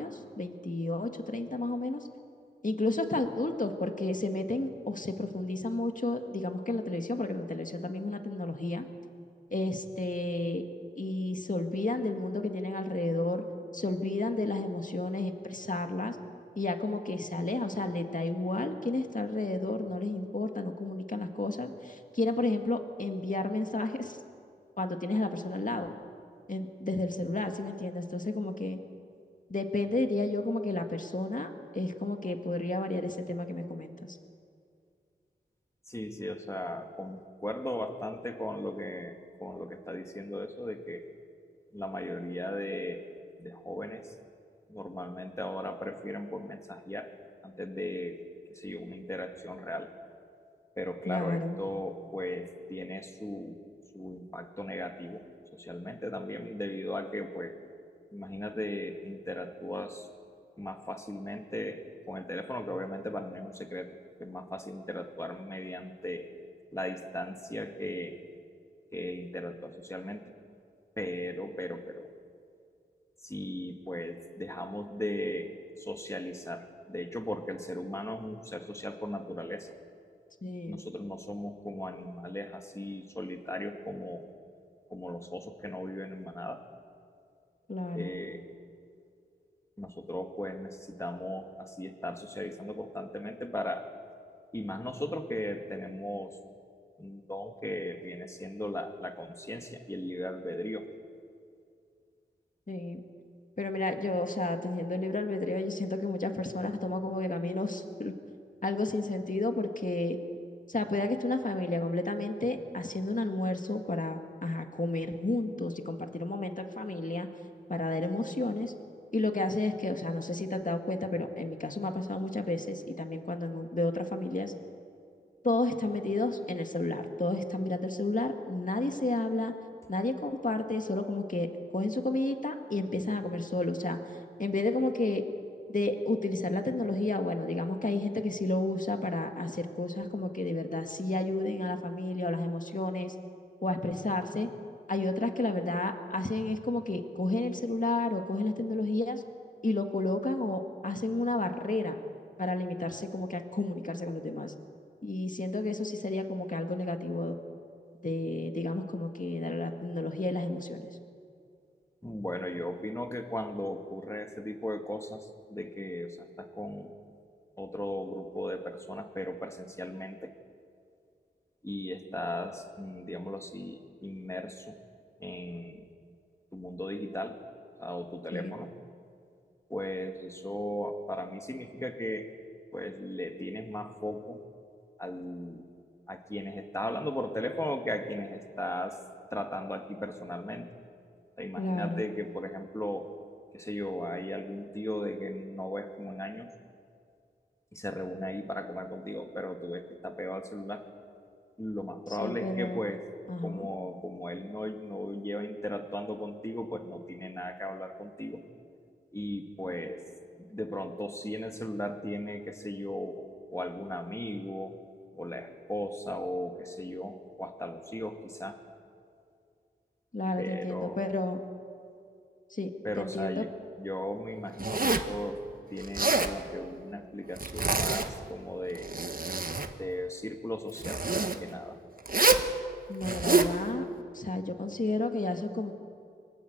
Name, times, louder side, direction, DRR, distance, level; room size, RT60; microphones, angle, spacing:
voice 1, 0.0-2.0 2.6-8.8 9.5-10.6 11.0-13.4 13.7-16.2 16.6-24.2 24.8-25.9 26.5-28.8 29.5-34.2 51.1-51.6 80.4-80.8 87.7-88.1 102.7-103.0 103.6-108.1 108.6-110.2 110.7-117.3 117.7-118.7 119.1-124.5 125.4-129.5 129.9-131.5 131.7-134.0 134.4-135.2 135.7-143.1 143.6-144.5 144.9-149.2 149.6-152.0 152.4-154.5 155.0-157.4 158.0-160.9 178.3-178.6 191.6-192.0 202.2-202.8 203.3-203.7 220.1-221.4 222.5-222.7 223.0-223.5 232.9-233.9 234.1-235.7, left 2 dB, 45° left, 5 dB, 2.0 m, -32 dB
voice 2, 35.9-41.0 41.7-43.0 43.4-44.1 44.7-47.1 47.4-48.2 48.5-49.9 50.8-53.6 53.9-55.3 55.5-57.5 58.1-60.1 60.6-66.3 66.7-68.2 68.9-70.2 71.0-72.1 73.2-79.7 80.7-84.3 84.9-86.6 87.9-88.4 89.8-93.9 94.5-96.4 97.0-100.9 162.0-166.9 167.6-170.3 171.6-174.8 175.2-175.8 176.5-177.4 177.8-178.7 179.7-182.3 182.7-184.4 185.0-185.6 186.1-189.0 189.3-190.7 191.4-193.1 193.5-196.5 197.7-200.9 201.6-203.0 203.4-208.4 209.1-210.1 210.4-214.8 215.1-218.6 220.4-221.0 222.8-228.9 229.8-231.8, left 1 dB, 15° left, 4 dB, 2.3 m, -37 dB
Zipper (clothing), 224.6-225.1 225.8-226.3 227.4-228.1 228.7-229.7 230.8-231.4 232.1-232.5 233.0-233.5, right 3 dB, 55° right, 1.4 m, -26 dB
25.0 x 19.0 x 8.1 m, 2.3 s
wide cardioid pair, 45°, 18 cm